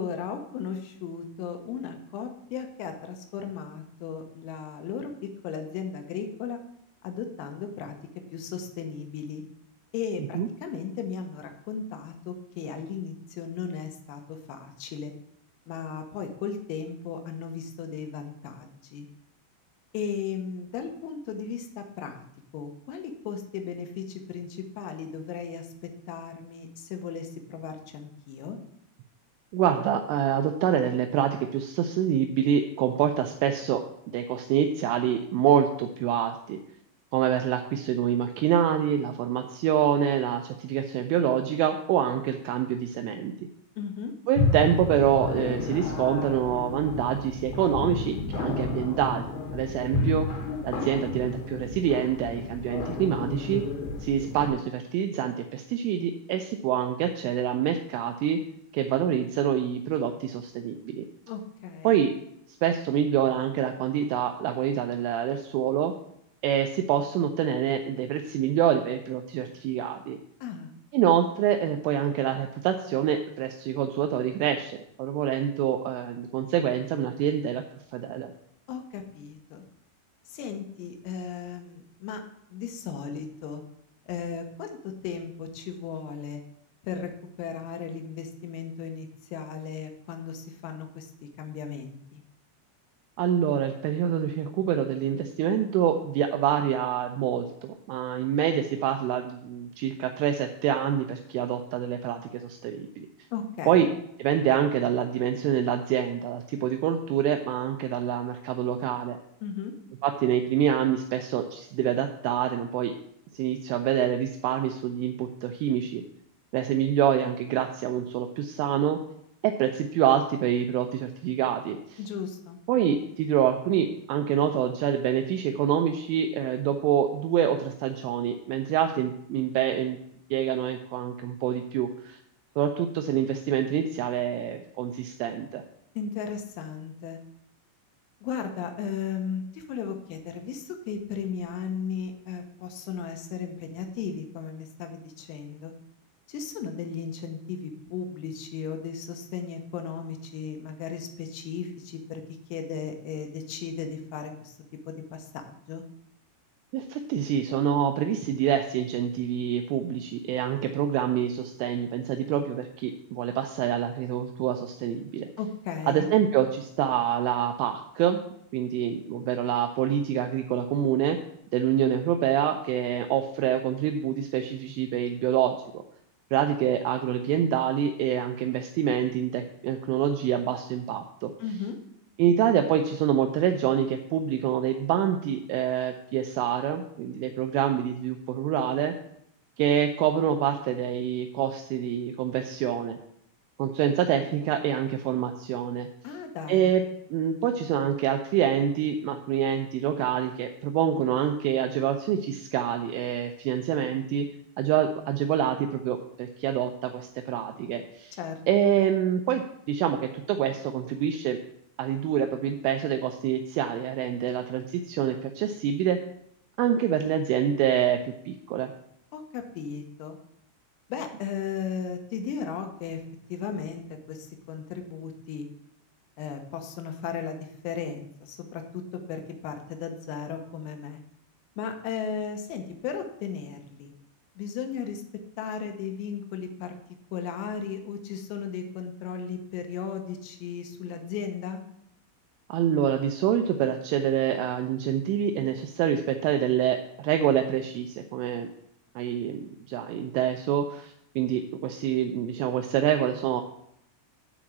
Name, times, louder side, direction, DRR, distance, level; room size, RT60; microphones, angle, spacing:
voice 1, 0.0-5.1 5.4-6.6 7.0-7.9 8.3-9.4 9.9-15.1 15.7-19.1 19.9-22.2 22.5-28.6 43.8-44.1 61.3-62.0 70.4-70.7 78.7-79.6 80.3-82.2 82.5-83.6 84.1-86.4 86.8-87.1 87.4-91.1 91.4-92.2 103.3-103.9 109.4-109.7 122.0-122.6 136.0-137.2 138.2-145.7 146.3-152.2 152.5-154.6 154.9-155.8 165.4-166.1 181.4-181.8 196.0-196.7 208.2-208.4 219.1-220.2 220.9-223.0 223.3-225.5 226.2-231.0 231.6-233.9 234.4-235.0 235.4-236.8 237.1-241.6, left 7 dB, 90° left, 5 dB, 3.8 m, -35 dB
voice 2, 29.5-33.8 34.1-36.6 37.1-43.3 44.3-50.3 50.6-53.7 54.0-58.4 58.7-61.1 61.8-62.1 62.6-65.9 66.4-70.2 70.9-77.6 77.9-78.3 93.2-103.1 103.7-103.9 104.2-109.2 110.0-112.9 113.3-116.0 116.5-119.0 119.4-122.0 122.7-130.0 130.3-132.2 132.6-135.6 156.7-165.3 165.9-168.2 168.5-171.2 171.5-175.8 176.3-181.3 182.2-189.0 189.6-193.0 193.6-195.9 196.5-196.8 197.1-204.3 204.6-208.2 208.5-211.4 211.8-216.0 216.6-218.7 242.5-248.5 249.0-253.4, right 10 dB, 80° right, 5 dB, 2.9 m, -26 dB
sound 1, 44.4-54.5, left 3 dB, 65° left, 2.8 m, -31 dB
10.0 x 5.0 x 7.1 m, 0.73 s
omnidirectional pair, 5.9 m